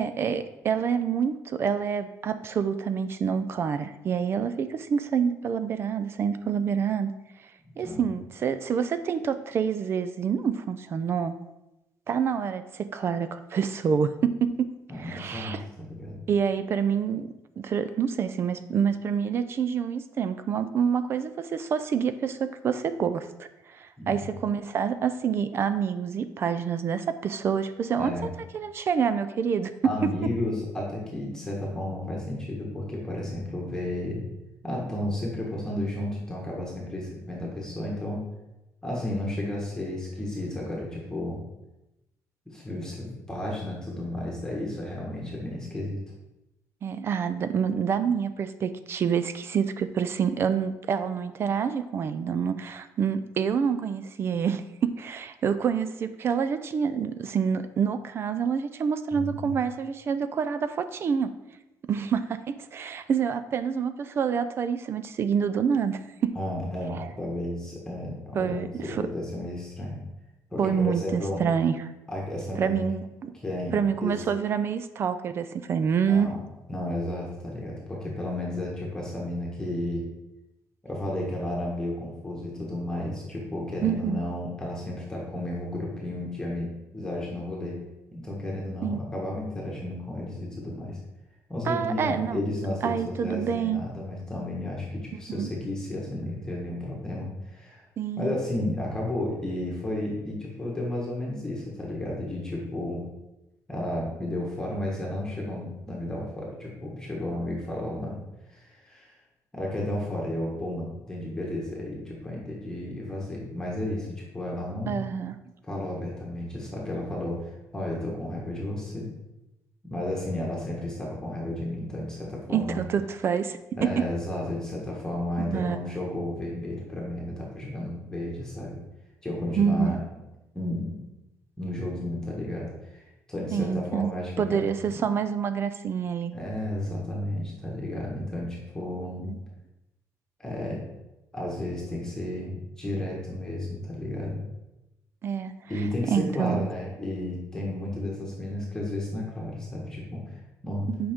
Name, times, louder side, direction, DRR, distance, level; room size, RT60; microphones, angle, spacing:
voice 1, 0.0-7.1 7.8-11.3 12.1-14.7 14.9-15.7 16.3-28.1 28.5-29.9 46.8-61.3 61.9-66.3 66.9-67.1 68.3-69.1 70.6-71.9 72.6-73.3 73.7-76.3 83.8-84.2 88.8-89.0 91.6-92.4 92.8-93.8 95.3-95.5 98.0-98.4 114.9-115.3 122.5-123.6 124.0-124.1 125.4-125.8 129.6-130.0 133.5-134.1 134.4-136.3 139.2-139.4 145.2-146.7 150.9-151.1, right 7 dB, 40° right, 11 dB, 0.4 m, -27 dB
voice 2, 14.9-16.2 24.0-24.2 28.0-28.3 29.8-34.2 34.6-38.2 38.8-41.4 42.5-46.0 59.1-59.5 66.3-70.0 70.5-71.4 72.1-72.8 73.4-73.7 74.0-74.2 76.0-76.4 76.7-80.0 80.8-86.7 86.9-87.8 88.1-91.0 91.5-97.8 98.2-103.0 103.7-108.2 108.5-109.1 109.5-115.0 115.6-119.1 119.8-122.8 123.7-128.8 129.2-130.0 130.5-130.9 131.6-134.9 136.3-139.3 140.4-140.8 141.3-144.4 145.7-150.9, left 1 dB, 10° left, -3 dB, 1.4 m, -33 dB
8.5 x 5.0 x 3.6 m, 0.96 s
cardioid pair, 150°, 6 cm